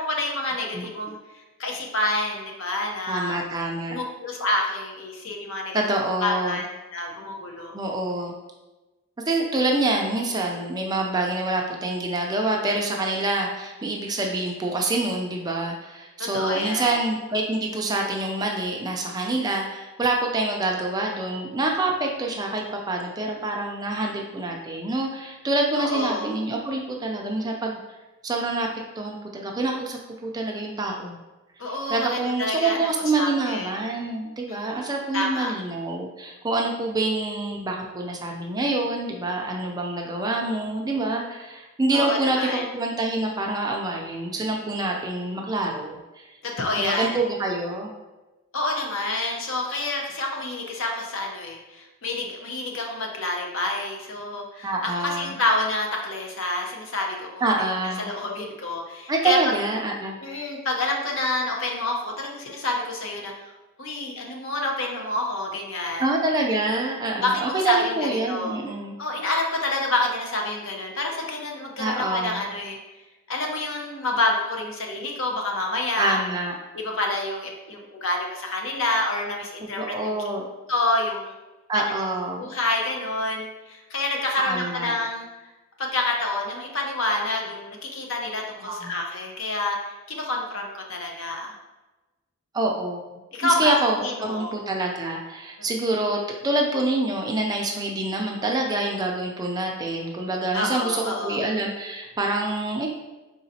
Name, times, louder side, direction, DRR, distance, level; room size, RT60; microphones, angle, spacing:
voice 1, 0.0-3.4 3.9-5.8 6.2-6.6 6.9-7.7 16.2-17.0 25.8-26.3 31.6-32.9 33.1-33.7 34.5-35.5 41.9-42.6 46.4-47.2 48.5-57.7 58.0-59.5 60.2-63.5 63.8-66.1 67.0-68.6 69.0-72.8 73.3-76.2 76.7-80.1 80.7-81.3 81.7-82.0 82.4-85.3 85.8-91.5 93.3-94.5 100.5-101.4, left 2 dB, 60° left, 1 dB, 0.8 m, -28 dB
voice 2, 3.1-4.0 5.7-6.6 7.7-8.4 9.3-27.8 28.2-28.7 29.0-31.2 31.7-46.3 46.8-47.9 54.6-55.3 57.4-58.1 59.1-60.4 66.0-69.0 71.8-72.4 76.0-76.6 79.8-80.5 81.7-82.5 84.4-84.9 88.6-88.9 92.5-102.9, right 2 dB, 20° right, 0 dB, 0.4 m, -26 dB
5.0 x 3.9 x 2.7 m, 1.1 s
head